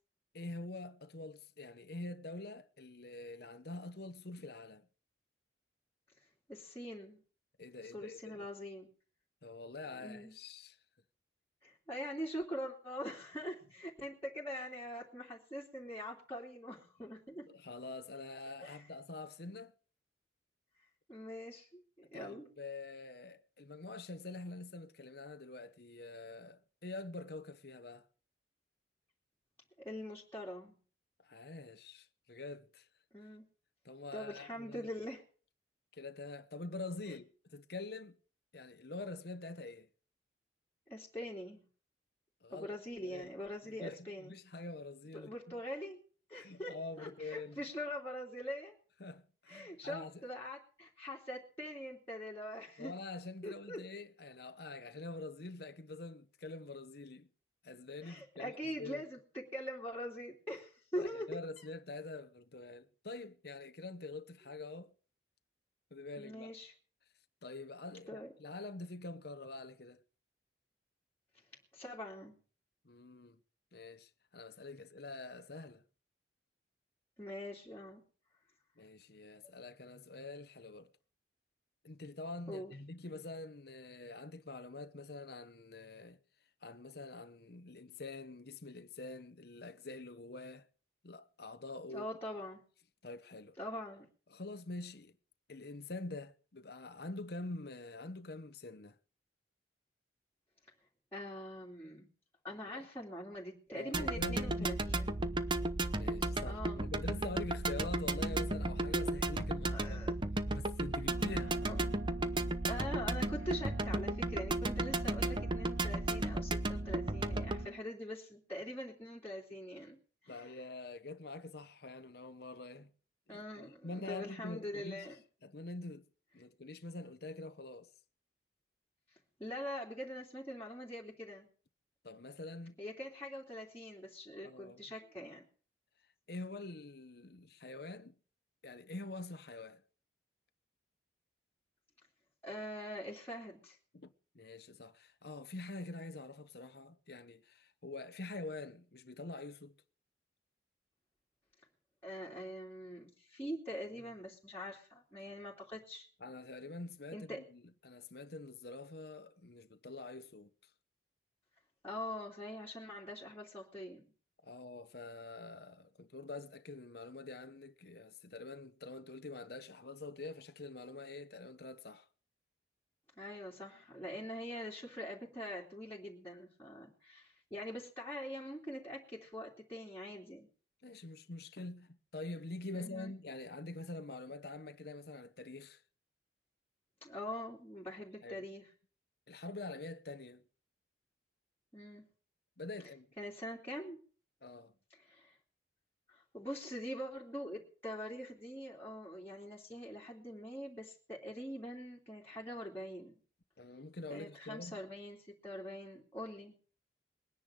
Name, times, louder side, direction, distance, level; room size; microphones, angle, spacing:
voice 1, 0.3-4.9 7.6-8.5 9.4-10.8 17.5-19.7 22.1-28.1 31.2-32.9 33.8-34.9 35.9-38.2 38.5-39.9 42.4-42.7 43.0-43.3 43.6-45.6 46.3-47.6 49.0-50.2 52.8-57.3 57.6-59.0 61.0-64.9 65.9-66.5 67.4-70.0 72.8-73.4 73.7-75.8 78.8-80.9 81.8-86.2 86.6-90.7 91.0-92.1 93.0-93.6 94.3-95.1 95.5-99.0 102.7-102.9 103.7-104.8 105.9-110.1 110.5-111.6 120.3-122.9 123.3-125.1 125.4-126.0 126.3-127.9 132.0-132.8 134.4-134.8 136.3-138.2 138.6-139.8 143.9-149.7 156.2-160.5 164.4-172.1 180.8-185.8 188.2-188.4 189.3-190.4 192.6-193.1 194.4-194.7 203.6-204.8, left 2 dB, 60° left, 0.9 m, -46 dB
voice 2, 6.5-7.2 7.8-8.9 9.9-10.3 11.6-17.5 18.6-18.8 21.1-22.5 29.8-30.7 33.1-33.4 34.1-35.2 40.9-41.6 42.5-44.3 45.1-46.0 46.3-48.8 49.5-52.9 53.4-53.8 58.0-61.4 66.2-66.7 68.1-68.3 71.7-72.4 77.2-78.0 82.5-82.7 91.9-92.6 93.6-94.1 101.1-102.1 102.4-105.2 106.5-106.8 109.7-110.1 111.6-111.8 112.7-120.0 120.2-120.5 123.3-125.1 129.4-131.5 132.8-135.4 142.4-143.8 152.0-156.1 157.1-157.4 161.8-164.1 173.2-180.5 182.7-183.1 187.0-188.7 191.7-192.0 193.2-194.0 195.0-195.4 196.1-203.2 204.1-206.6, equal, 10° left, 3.0 m, -44 dB
sound 1, 103.9-117.7, right 2 dB, 25° right, 0.9 m, -34 dB
Wind instrument woodwind instrument, 111.0-117.8, right 5 dB, 75° right, 0.7 m, -50 dB
21.5 x 10.5 x 6.4 m
head